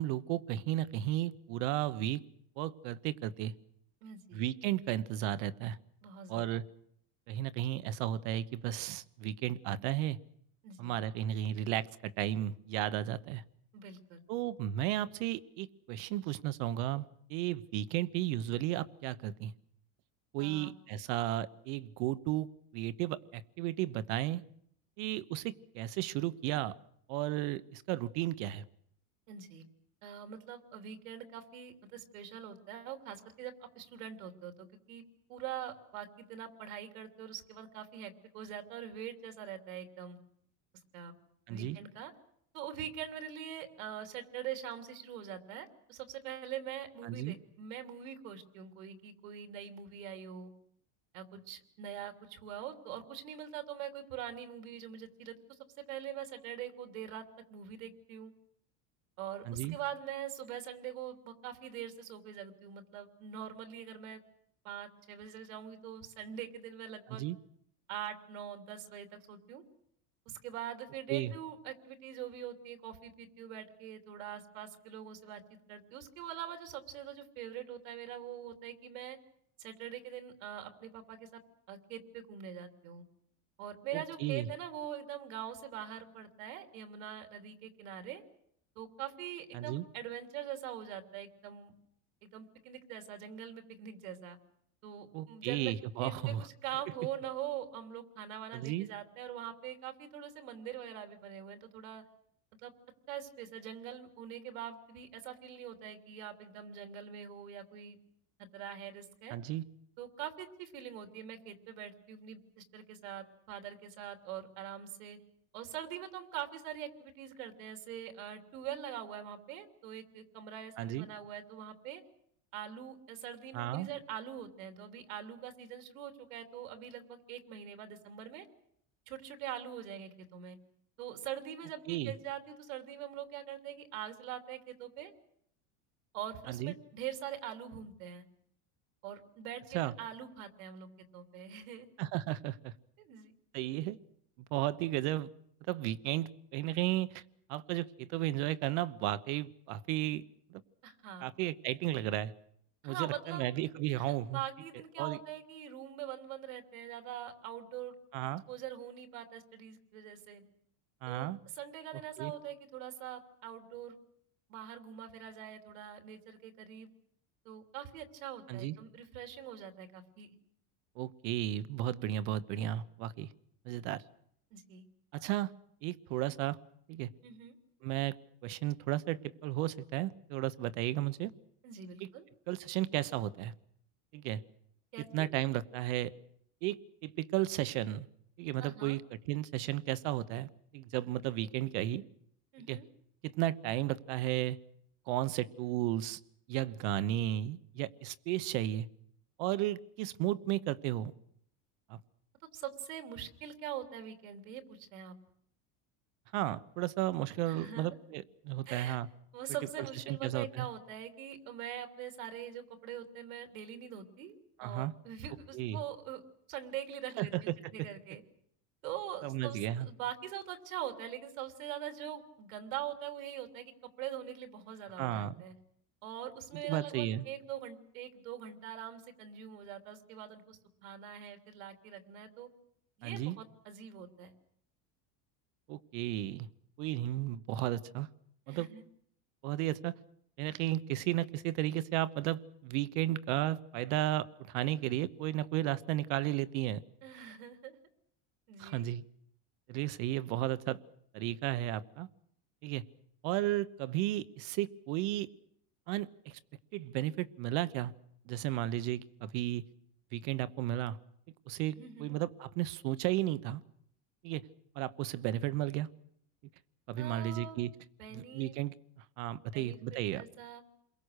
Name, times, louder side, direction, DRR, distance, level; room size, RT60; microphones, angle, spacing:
voice 1, 0.0-2.2 2.6-3.5 4.3-5.8 6.3-6.6 7.3-10.2 10.8-13.4 14.3-17.0 17.3-19.5 20.3-22.5 22.7-24.4 25.0-26.8 27.1-28.6 41.5-41.8 47.0-47.4 59.5-59.8 67.1-67.4 71.1-71.3 83.9-84.5 89.5-89.8 95.1-96.4 98.5-98.9 109.3-109.6 120.8-121.1 123.5-123.9 131.9-132.1 136.5-136.7 139.7-139.9 142.0-142.7 143.5-144.0 144.5-145.3 145.7-147.2 147.5-150.2 150.5-150.6 151.2-152.3 152.8-154.4 155.0-155.2 158.1-158.4 161.0-161.4 162.2-162.3 168.5-168.8 171.0-173.3 173.6-174.0 175.1-175.5 175.8-176.6 176.9-177.1 177.8-178.2 178.4-181.3 182.0-182.1 182.5-183.5 184.1-184.4 185.1-186.1 186.6-188.1 188.4-189.0 189.3-192.0 192.7-192.8 193.2-194.6 195.1-196.2 196.5-198.9 199.4-201.1 201.9-202.0 206.3-209.1 209.8-210.7 214.6-214.9 215.5-215.8 217.2-217.7 219.2-219.9 225.0-225.3 226.5-227.3 233.0-233.4 235.7-236.5 236.8-238.1 238.5-238.7 239.4-239.9 240.4-246.8 248.6-249.0 249.7-250.8 251.1-252.1 252.6-252.8 253.2-255.3 255.9-256.4 256.7-257.9 258.3-259.6 260.1-261.0 261.5-263.6 264.2-264.4 264.7-265.9 266.9-267.7 268.1-268.8 269.2-270.2, right 14 dB, 60° right, 15 dB, 1.1 m, -34 dB
voice 2, 4.0-4.4 6.0-6.5 10.6-11.0 13.7-14.2 20.4-20.7 29.3-29.7 30.0-35.0 35.3-40.2 40.9-41.1 41.5-42.1 42.5-50.5 51.1-58.3 59.2-64.2 64.6-67.3 67.9-69.6 70.3-75.4 75.7-79.2 79.6-81.4 81.7-83.1 83.6-88.2 88.8-91.7 92.2-94.4 94.8-95.7 96.0-102.0 102.6-102.7 103.1-108.0 108.5-109.4 110.0-115.2 115.5-122.0 122.5-128.5 129.1-130.6 131.0-135.1 136.1-138.2 139.0-140.9 141.1-141.9 143.0-143.3 150.8-151.3 152.8-153.5 154.0-157.9 158.5-160.4 161.1-164.0 164.5-166.9 167.4-170.3 174.5-174.8 177.2-177.5 181.6-182.3 184.9-185.3 188.6-189.0 192.5-192.9 202.5-205.1 207.5-208.0 208.7-209.0 209.3-214.4 214.6-216.2 216.5-218.2 218.8-223.7 224.0-225.5 226.0-232.5 233.0-234.3 238.5-238.8 247.0-247.8 248.5-248.8 261.8-262.2 267.0-267.6 268.0-268.5 269.5-270.6, right 10 dB, 85° right, 7 dB, 3.1 m, -43 dB
29.0 x 22.5 x 6.5 m, 0.69 s
cardioid pair, 165°, 40 cm